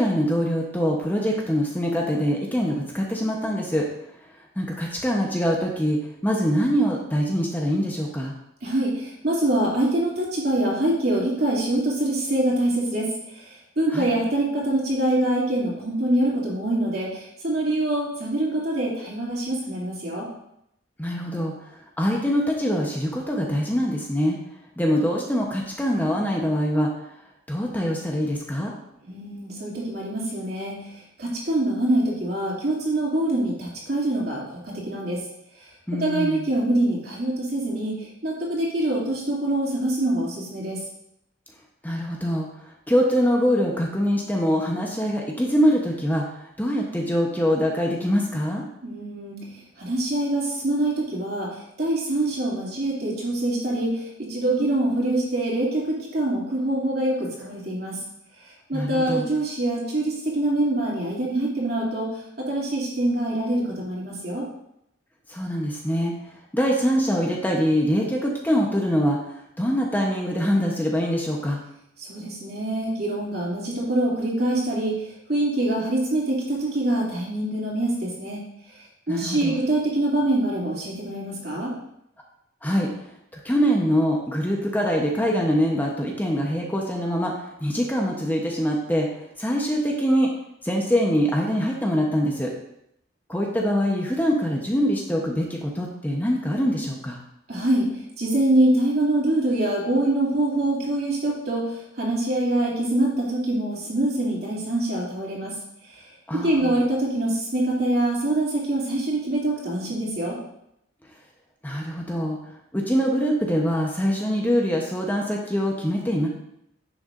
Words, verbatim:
の同僚とプロジェクトの進め方で意見がぶつかってしまったんです。なんか価値観が違うとき、まず何を大事にしたらいいんでしょうか？はい、まずは相手の立場や背景を理解しようとする姿勢が大切です。文化はい。や働き方の違いが意見の根本にあることも多いので、その理由を探ることで対話がしやすくなりますよ。なるほど。相手の立場を知ることが大事なんですね。でもどうしても価値観が合わない場合は、どう対応したらいいですか？うん、そういう時もありますよね。価値観が合わない時は共通のゴールに立ち返るのが効果的なんです。うんうお互いの意ん。見を無理に変えようとせずに、納得できる落としどころを探すのがおすすめです。なるほど。共通のゴールを確認しても話し合いが行き詰まるときは、どうやって状況を打開できますか？うん、話し合いが進まないときは、第三者を交えて調整したり、一度議論を保留して冷却期間を置く方法がよく使われています。まなるほた、ど。上司や中立的なメンバーに間に入ってもらうと、新しい視点が得られることもありますよ。そうなんですね。第三者を入れたり、冷却期間を取るのは、どんなタイミングで判断すればいいんでしょうか？そうですね。議論が同じところを繰り返したり、雰囲気が張り詰めてきたときがタイミングの目安ですね。もなるほど。し具体的な場面があれば教えてもらえますか？はい。と去年のグループ課題で海外のメンバーと意見が平行線のままにじかんも続いてしまって、最終的に先生に間に入ってもらったんです。こういった場合、普段から準備しておくべきことって何かあるんでしょうか？はい。事前に対話のルールや合意の方法を共有しておくと、話し合いが行き詰まった時もスムーズに第三者を倒れます。意見が割れたあ時の進め方や相談先を最初に決めておくと安心ですよ。あ、なるほど。うちのグループでは最初にルールや相談先を決めています。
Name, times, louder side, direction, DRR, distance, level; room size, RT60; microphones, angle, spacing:
voice 1, 0.0-3.8 4.6-8.3 13.9-14.1 21.0-21.5 22.0-24.4 24.8-26.9 27.5-28.7 35.9-36.5 41.8-42.5 42.9-46.3 46.6-48.6 58.7-59.3 65.3-66.1 66.5-69.2 69.6-71.6 79.1-79.6 82.6-82.9 83.3-89.1 89.4-90.3 90.6-92.5 93.3-97.2 106.3-106.8 111.6-112.4 112.7-116.3, equal, 10° left, -1 dB, 0.9 m, -24 dB
voice 2, 8.6-13.1 13.8-20.3 29.1-30.8 31.2-35.2 36.0-40.8 48.8-49.4 49.8-51.5 51.8-58.0 58.7-62.1 62.4-64.4 72.1-74.9 75.3-78.4 79.1-81.7 97.5-97.9 98.2-105.5 106.4-110.4, right 1 dB, 55° right, -5 dB, 2.7 m, -24 dB
10.0 x 6.9 x 2.6 m, 0.79 s
head